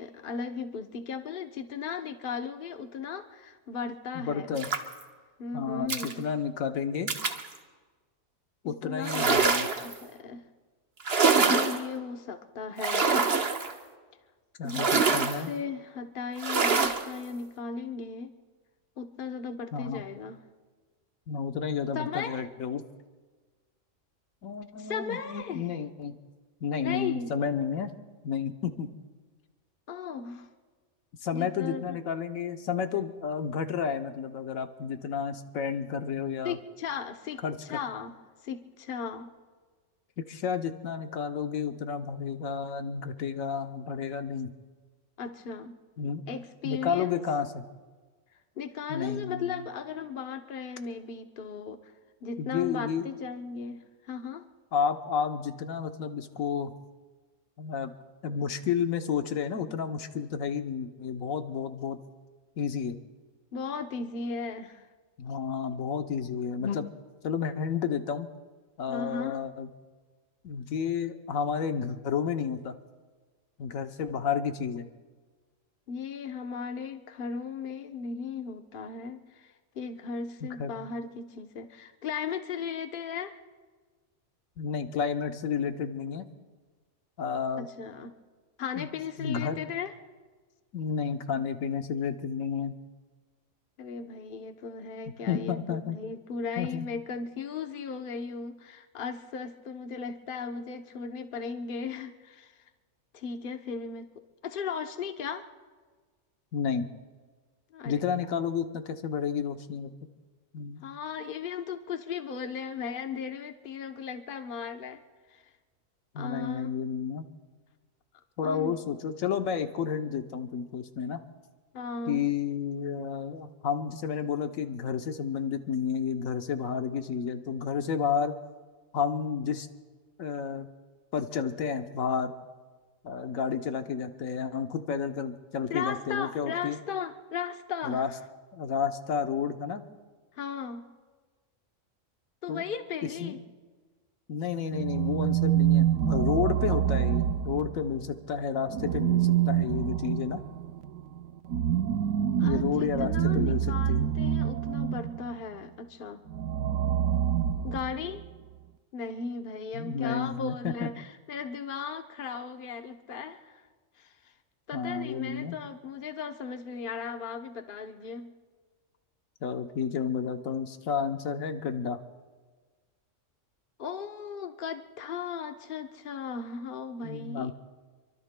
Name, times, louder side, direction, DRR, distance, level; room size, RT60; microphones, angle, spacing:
voice 1, 0.0-4.6 5.4-6.3 8.6-10.4 11.5-13.3 14.6-18.3 19.0-20.4 21.9-22.4 24.8-25.8 26.8-27.3 29.9-30.5 31.3-31.8 36.4-37.4 37.7-38.2 38.4-39.3 45.2-45.8 46.3-47.2 48.6-51.9 52.2-54.4 63.5-64.9 66.6-66.9 68.9-69.4 75.9-83.4 87.6-88.1 88.6-89.9 93.8-102.5 103.1-104.1 104.4-105.5 107.7-108.1 110.8-115.0 115.3-115.4 116.1-116.7 118.4-118.7 121.7-122.3 135.7-138.2 140.3-140.8 142.4-143.4 152.4-156.2 157.6-158.2 158.9-163.6 164.0-164.3 164.7-168.3 173.8-177.5, left 6 dB, 45° left, 6 dB, 0.9 m, -36 dB
voice 2, 4.1-4.7 5.5-7.1 8.6-9.7 14.6-15.5 19.7-20.0 21.3-22.8 24.4-26.2 26.6-27.9 28.2-28.9 31.2-36.6 37.4-37.8 40.2-44.5 46.0-46.3 46.6-47.6 48.9-49.6 52.4-53.1 54.7-56.7 57.6-57.9 58.2-62.0 62.6-63.0 65.2-66.8 67.2-68.3 68.8-69.7 70.4-72.7 73.6-74.9 80.4-80.7 84.6-86.3 87.2-87.7 88.8-88.9 89.2-89.6 90.7-92.7 95.3-96.0 96.6-96.9 106.5-106.9 107.8-109.9 110.5-110.8 116.1-117.3 118.4-121.2 122.1-128.4 128.9-129.7 130.2-130.7 131.1-132.3 133.0-136.8 137.8-138.1 138.5-139.8 142.5-142.6 143.2-143.4 144.3-150.4 152.4-154.0 159.7-160.9 164.7-165.6 169.4-172.0 177.0-177.5, left 7 dB, 85° left, 7 dB, 1.3 m, -31 dB
sound 1, 4.6-5.0 5.9-6.1 7.1-7.5 9.0-9.9 11.0-11.8 12.8-13.7 14.7-15.4 16.4-17.0, right 4 dB, 50° right, 1.3 m, -25 dB
sound 2, 144.7-148.0 148.7-155.3 156.3-158.2, right 10 dB, 85° right, 1.1 m, -27 dB
27.5 x 24.0 x 2.2 m, 1.4 s
omnidirectional pair, 1.4 m